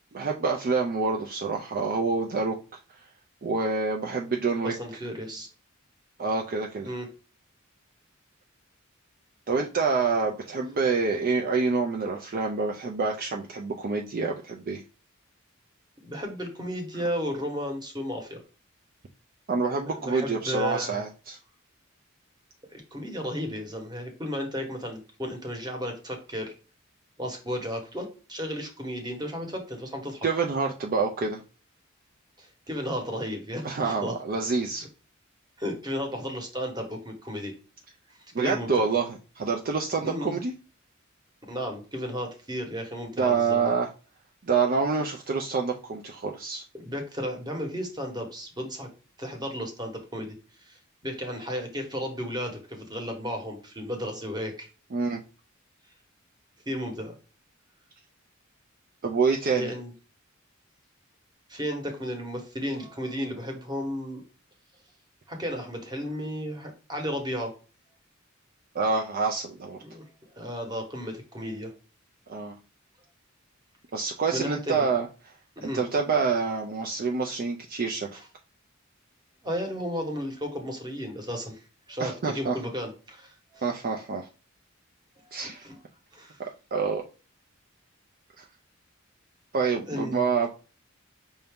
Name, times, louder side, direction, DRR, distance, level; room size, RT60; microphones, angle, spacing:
voice 1, 0.1-2.6 3.4-4.7 6.2-6.9 9.5-14.8 19.5-21.4 30.2-31.4 33.6-34.9 38.3-40.5 43.2-43.9 44.5-46.6 54.9-55.2 59.0-59.7 68.7-69.8 72.3-72.5 73.9-75.1 75.6-78.2 82.0-82.5 83.6-84.3 85.3-85.6 86.7-87.0 88.4-88.5 89.5-90.5, right 4 dB, 45° right, 1 dB, 0.5 m, -27 dB
voice 2, 4.6-5.5 6.8-7.1 16.0-18.4 19.9-21.0 22.7-26.5 27.2-30.3 32.4-34.2 35.6-37.5 38.4-38.8 40.0-40.4 41.5-43.7 46.8-48.9 49.2-54.7 56.7-57.1 59.5-59.9 61.5-64.2 65.3-67.5 69.8-70.1 70.3-71.7 74.3-74.9 75.6-75.8 78.1-78.2 79.4-81.6 81.9-83.7 85.3-85.7 86.1-86.4 89.9-90.3, equal, 20° right, 3 dB, 1.1 m, -34 dB
5.6 x 2.7 x 3.5 m, 0.35 s
head